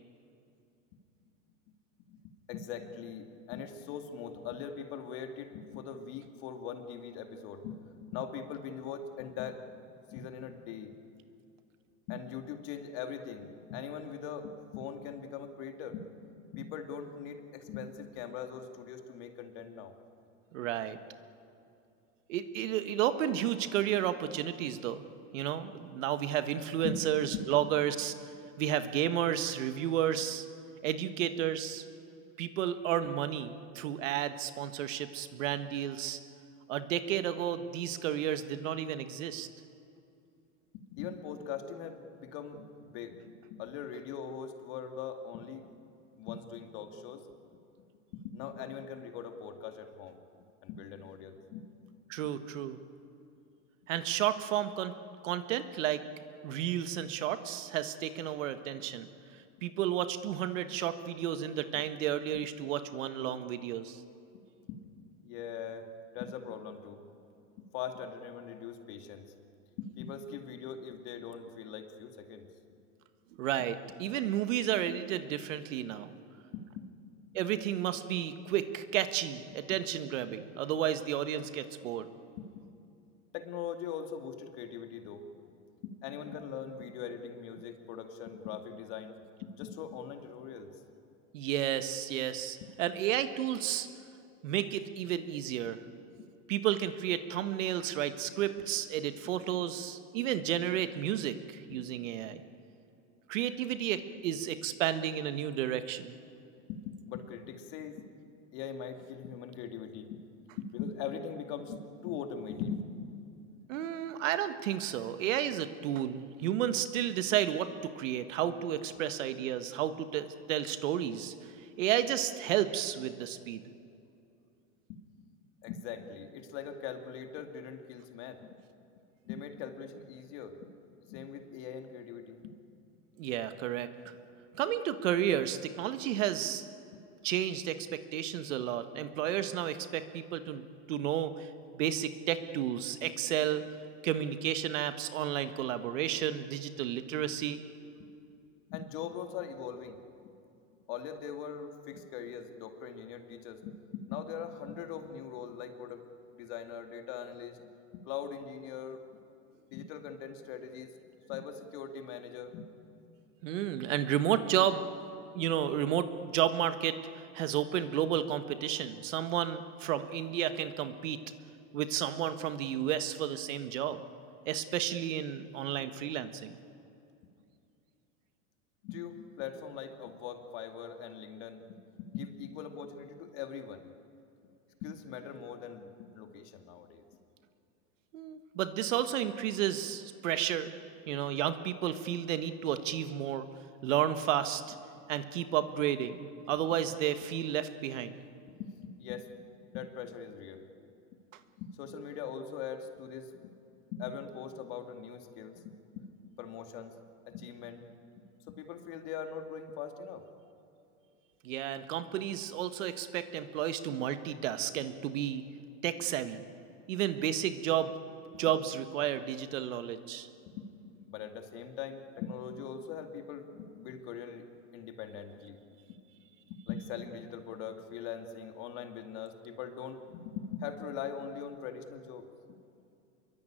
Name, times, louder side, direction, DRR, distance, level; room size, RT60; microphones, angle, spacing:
voice 1, 2.5-7.8 8.1-9.6 10.1-11.0 12.1-16.1 16.5-19.9 26.8-27.0 27.3-27.4 40.7-45.6 46.2-47.2 48.1-50.2 50.6-51.6 64.3-64.4 64.7-64.8 65.2-65.9 66.1-67.0 67.7-69.2 69.8-72.5 76.5-76.9 82.4-82.7 83.3-85.3 85.8-89.1 89.4-90.7 96.2-96.3 101.7-101.8 106.7-108.1 108.5-110.2 110.6-112.8 124.9-125.0 125.6-128.6 129.3-130.7 131.1-132.5 148.7-150.0 150.9-156.0 156.3-159.0 159.7-160.9 161.3-162.7 178.8-183.9 184.8-187.0 198.6-199.3 199.7-200.6 201.6-203.5 203.9-206.1 206.4-206.9 207.3-207.8 208.5-210.2 220.5-220.7 221.0-224.5 224.7-225.6 225.9-226.0 226.5-232.2, left 7 dB, 60° left, 6 dB, 2.6 m, -41 dB
voice 2, 20.5-21.0 22.3-25.0 25.3-28.1 28.6-30.5 30.8-31.8 32.4-36.2 36.7-39.5 52.1-52.8 53.9-54.9 55.2-56.0 56.4-59.1 59.6-64.0 73.4-76.1 77.3-82.1 91.3-93.9 94.4-95.8 96.5-102.4 103.3-106.1 113.7-123.6 133.2-134.1 134.5-136.6 137.2-143.6 144.0-147.8 163.4-164.8 165.3-171.2 171.7-174.0 174.4-176.6 188.1-190.7 191.1-193.5 193.8-194.7 195.1-198.2 211.4-215.4 215.8-216.4 216.9-217.9 218.4-220.3, right 11 dB, 80° right, 10 dB, 1.6 m, -32 dB
25.5 x 22.5 x 8.9 m, 2.6 s
supercardioid pair, 115°, 38 cm